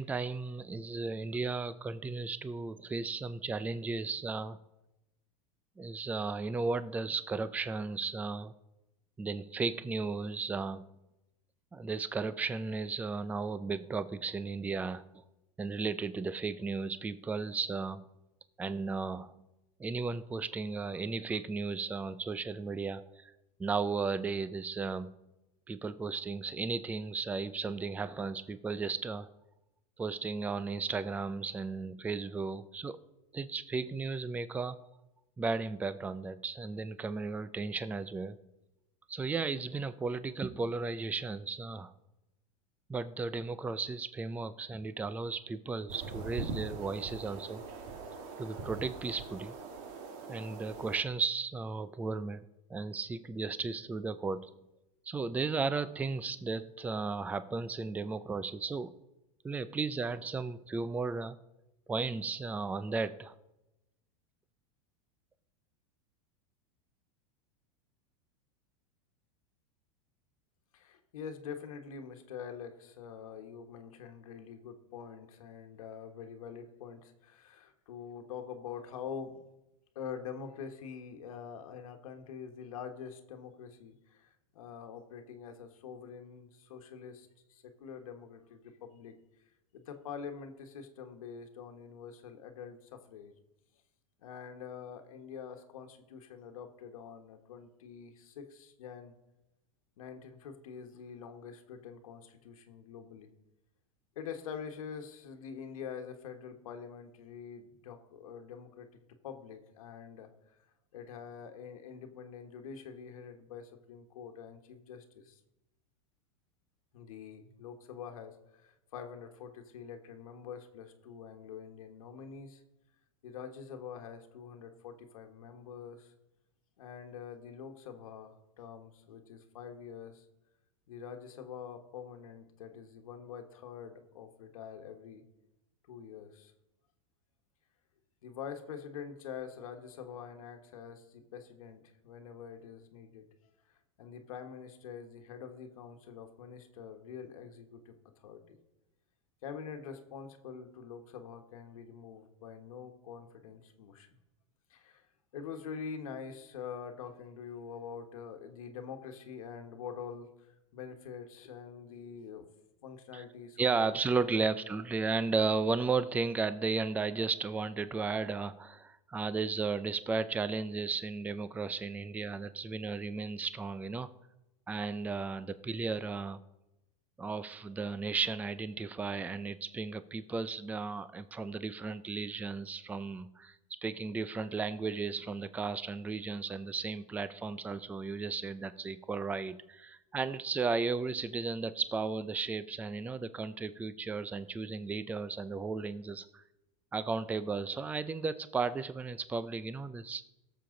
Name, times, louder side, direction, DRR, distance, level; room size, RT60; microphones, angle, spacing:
voice 1, 0.0-4.6 5.8-8.5 9.2-10.9 11.7-15.1 15.6-18.2 18.6-19.4 19.8-23.3 23.6-25.2 25.7-29.3 30.0-33.0 33.3-34.8 35.4-38.4 39.1-41.9 42.9-47.6 48.4-49.6 50.3-54.6 55.1-58.9 59.4-61.4 61.9-63.3 163.1-163.2 163.6-174.1 174.7-176.4 177.2-183.6 183.8-196.4 196.9-200.2, right 4 dB, 10° right, 14 dB, 0.4 m, -35 dB
sound 1, 45.9-51.0, right 4 dB, 50° right, 1.9 m, -42 dB
voice 2, 70.7-79.4 79.9-89.1 89.7-93.3 94.2-99.1 100.0-103.3 104.1-110.3 110.9-115.4 116.9-122.6 123.2-126.1 126.8-130.2 130.9-135.2 135.9-136.5 138.2-143.3 144.0-148.0 148.2-148.6 149.4-154.1 154.7-155.1 155.3-162.5 162.8-164.0, left 7 dB, 85° left, 5 dB, 1.4 m, -45 dB
17.0 x 7.1 x 3.8 m, 0.94 s
supercardioid pair, 125°, 18 cm